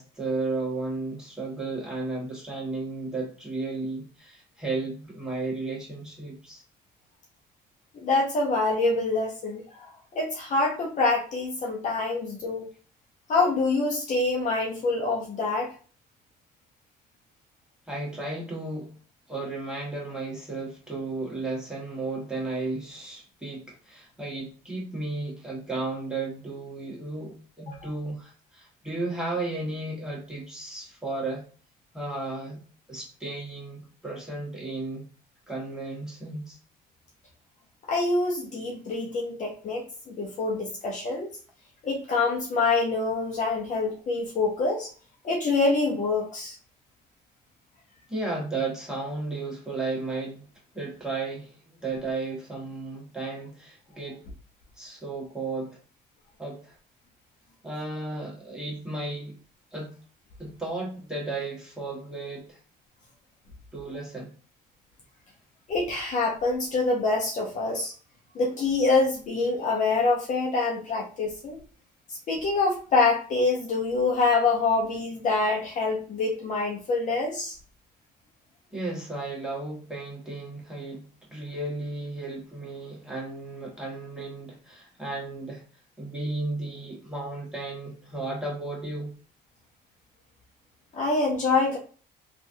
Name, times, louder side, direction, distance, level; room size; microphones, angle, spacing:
voice 1, 0.0-6.6 17.9-18.9 19.3-31.4 31.9-35.0 35.5-36.6 48.1-50.4 50.7-54.2 54.8-55.8 56.4-56.7 57.6-59.4 59.7-60.0 60.4-62.6 63.7-64.3 78.7-85.6 86.0-89.1, right 3 dB, 5° right, 1.4 m, -34 dB
voice 2, 8.0-12.7 13.3-15.7 27.7-27.8 37.9-41.3 41.8-44.9 45.2-46.5 65.7-67.9 68.3-71.6 72.3-77.5 90.9-91.8, left 3 dB, 45° left, 0.8 m, -26 dB
3.1 x 2.5 x 2.6 m
cardioid pair, 110°, 17 cm